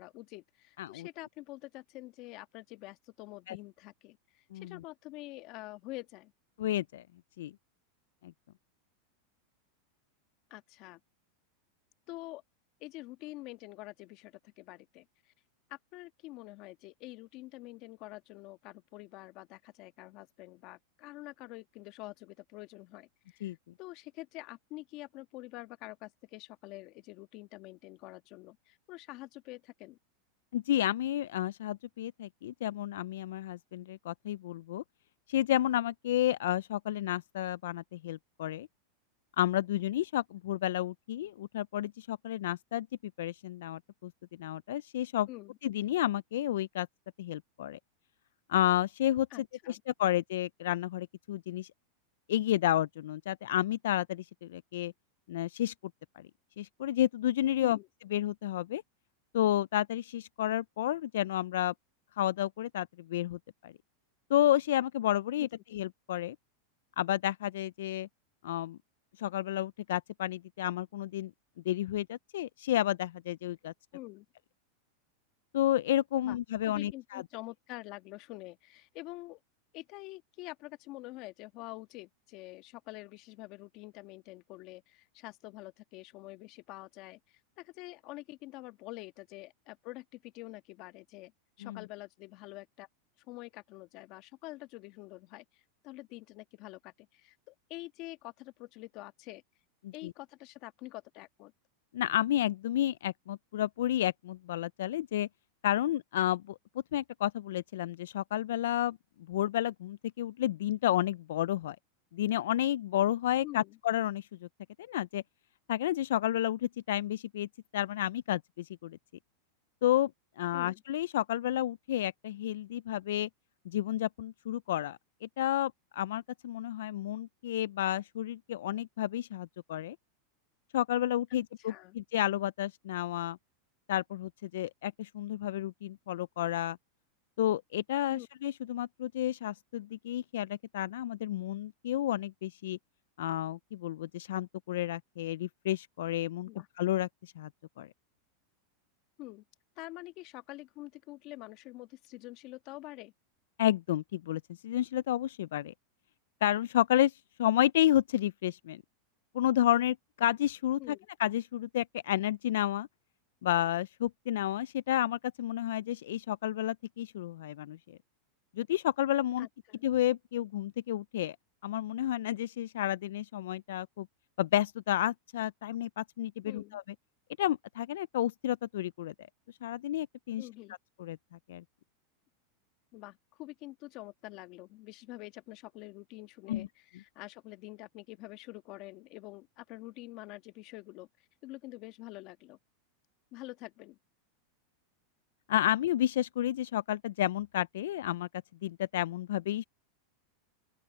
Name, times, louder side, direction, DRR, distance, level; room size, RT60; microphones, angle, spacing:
voice 1, 0.0-6.3 10.5-11.0 12.1-12.4 12.8-15.3 15.7-30.0 45.3-45.6 49.3-49.8 57.6-57.9 65.4-65.5 73.9-74.2 76.2-76.4 76.6-79.4 79.7-91.3 91.6-92.9 93.2-99.4 99.9-101.5 113.4-113.8 120.5-120.8 131.3-132.0 138.1-138.3 146.5-146.7 149.2-149.4 149.8-153.1 160.8-161.1 169.4-169.8 176.5-176.8 180.4-180.8 182.9-192.6 193.3-194.0, left 20 dB, 45° left, 1.5 m, -47 dB
voice 2, 6.6-7.0 7.4-7.5 23.4-23.6 30.5-34.8 35.3-38.7 39.4-42.9 43.2-44.1 44.4-45.3 45.6-46.9 47.2-47.8 48.5-49.3 49.7-51.7 52.3-54.9 55.3-55.7 56.2-56.3 56.6-57.8 58.1-58.8 59.3-61.7 62.2-63.7 64.3-66.4 67.0-68.1 68.4-68.8 69.2-71.3 71.7-73.7 75.5-77.2 91.6-91.8 99.8-100.1 101.9-105.3 105.6-106.6 106.9-109.0 109.3-111.8 112.1-114.3 114.9-115.2 115.7-117.5 117.7-119.0 119.8-120.1 120.4-123.3 123.7-130.0 130.7-133.4 133.9-136.8 137.4-142.8 143.2-146.5 146.8-147.5 147.8-147.9 153.6-155.7 156.4-158.8 159.3-162.9 163.4-167.8 168.6-169.5 169.8-171.4 171.6-174.1 174.4-176.8 177.4-179.1 179.5-180.5 181.0-181.2 181.5-181.6 186.5-186.7 195.5-198.3 198.6-199.6, left 12 dB, 80° left, 0.3 m, -31 dB
open air
supercardioid pair, 130°, 0 cm